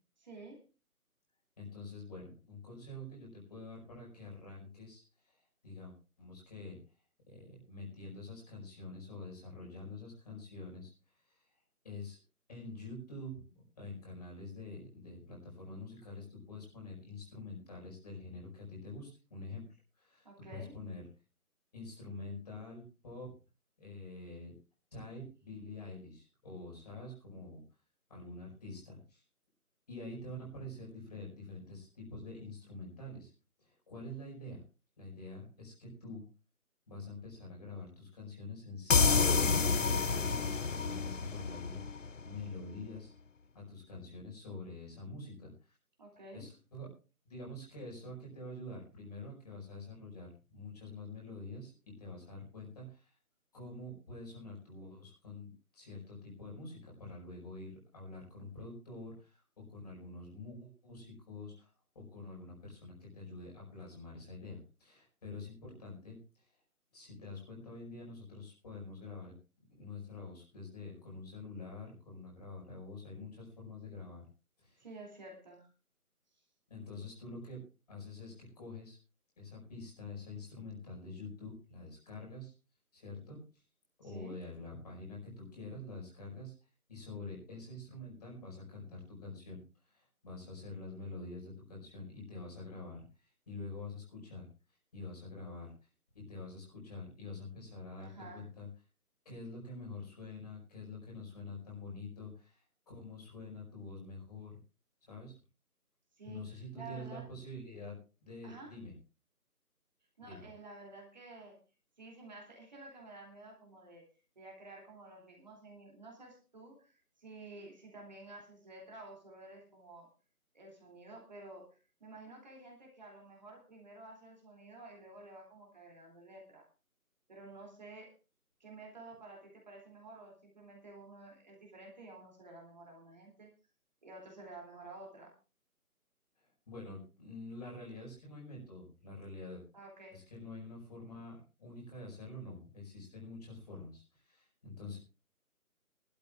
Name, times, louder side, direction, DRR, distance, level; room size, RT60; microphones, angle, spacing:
voice 1, 0.2-0.6 20.2-20.8 46.0-46.5 74.8-75.7 76.3-76.4 84.0-84.4 98.0-98.4 106.1-107.3 108.4-108.7 110.2-111.6 112.0-114.1 114.4-120.1 120.5-126.6 127.3-128.1 128.6-133.5 134.0-135.3 139.7-140.2, right 2 dB, 30° right, -1 dB, 2.9 m, -51 dB
voice 2, 1.6-6.8 7.3-11.5 11.8-12.2 12.5-21.0 21.7-23.3 23.8-24.5 24.9-27.6 28.1-29.2 29.9-33.3 33.6-34.6 35.0-36.2 36.9-43.1 43.5-45.8 46.3-46.9 47.2-51.7 52.0-53.2 53.5-61.7 61.9-66.6 66.9-69.3 69.7-74.3 74.6-74.9 76.7-77.6 77.9-79.0 79.4-82.5 82.9-83.6 84.0-86.5 86.9-94.5 94.9-95.7 96.1-98.7 99.2-104.6 105.0-105.3 106.2-108.9 110.2-110.5 136.4-139.6 140.1-145.0, left 2 dB, 25° left, -1 dB, 4.9 m, -47 dB
sound 1, 38.9-42.4, left 4 dB, 55° left, 0.6 m, -29 dB
23.5 x 12.5 x 2.4 m, 0.32 s
figure-of-eight pair, 165°, 45 cm